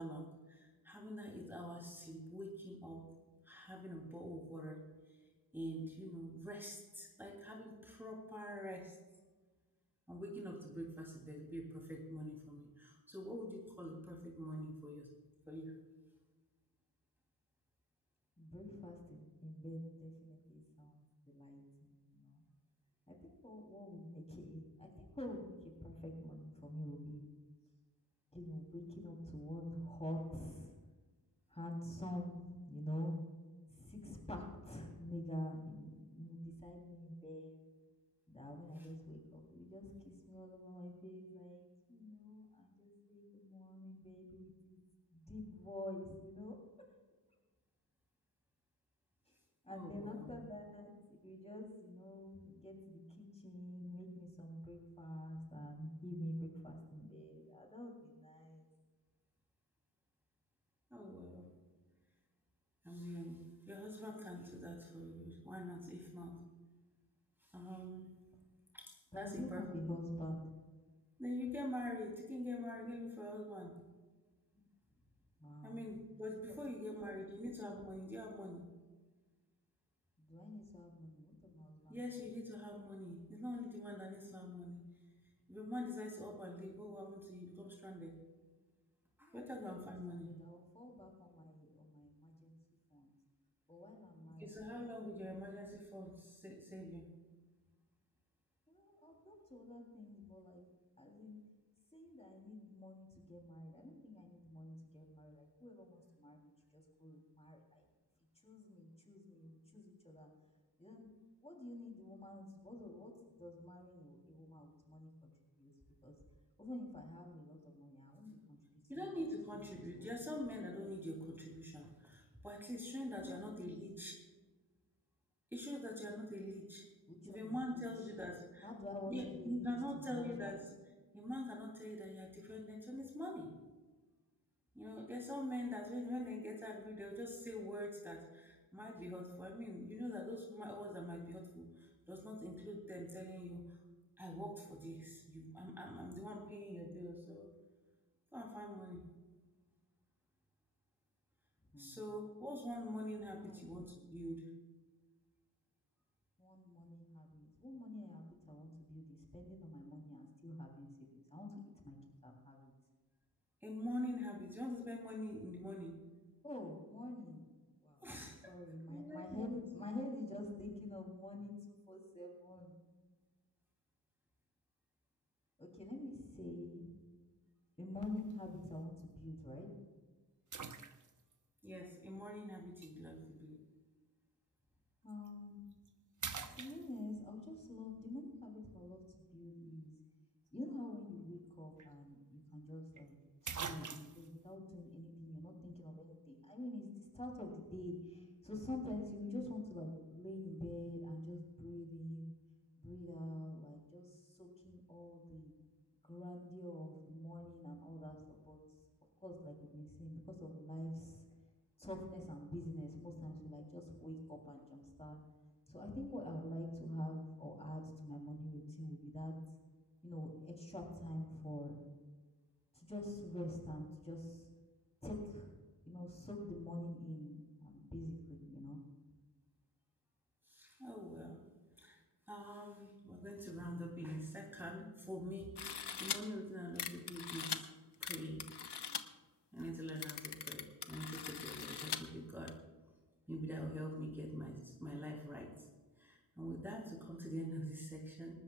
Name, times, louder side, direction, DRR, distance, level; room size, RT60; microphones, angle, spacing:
voice 1, 0.0-3.2 3.4-4.8 5.5-9.0 10.1-15.1 15.5-15.8 38.8-38.9 49.7-50.4 60.9-61.5 62.8-66.5 67.4-68.1 68.7-70.0 71.2-73.8 75.6-78.7 81.9-84.9 85.5-88.2 89.2-90.5 94.4-97.2 118.9-124.1 125.5-126.9 127.2-128.7 129.1-130.7 131.1-133.5 134.7-143.8 144.2-147.5 148.3-149.0 151.8-154.5 163.6-166.1 168.0-168.5 168.9-169.7 181.6-183.6 230.4-231.4 231.8-232.0 232.3-237.7 238.0-238.5 239.5-242.6 243.3-245.7 246.0-248.3, left 1 dB, 5° right, -2 dB, 3.0 m, -45 dB
voice 2, 18.4-22.4 23.1-27.3 28.3-30.7 31.5-33.2 33.7-37.6 38.3-44.8 45.1-46.5 49.6-50.9 51.2-58.6 69.1-70.5 75.4-75.8 76.4-76.5 77.0-77.1 80.2-82.0 89.2-92.5 92.9-93.1 93.7-94.8 95.2-95.3 98.7-100.6 101.0-101.4 101.9-107.8 108.4-110.3 110.8-111.1 111.4-113.1 113.4-115.3 115.6-115.7 116.0-116.1 116.6-119.2 120.0-120.1 123.1-123.8 127.1-127.8 128.6-130.3 151.7-152.0 153.3-153.6 156.4-161.5 161.8-162.0 162.2-162.7 166.4-167.4 167.8-168.1 168.4-172.7 175.6-176.9 177.8-179.7 185.0-185.6 186.4-189.9 190.5-193.1 193.4-202.3 202.8-205.5 206.1-208.6 209.2-211.2 211.8-215.2 215.7-219.3 220.0-221.8 222.7-224.5 225.0-225.5 225.9-228.8, left 1 dB, 15° left, 0 dB, 3.3 m, -48 dB
sound 1, 178.0-178.3 179.0-179.1 180.5-181.3 182.8-182.9 185.1-185.3 185.7-185.9 186.2-187.3 191.4-191.5 191.8-191.9 193.0-193.1 193.5-194.3, right 5 dB, 50° right, 0.9 m, -45 dB
old phone, 235.6-236.2 236.8-237.6 238.0-239.0 239.6-239.7 239.9-242.0 242.5-242.6, left 7 dB, 80° left, 1.0 m, -42 dB
27.5 x 13.0 x 2.4 m, 1.3 s
wide cardioid pair, 130°, 40 cm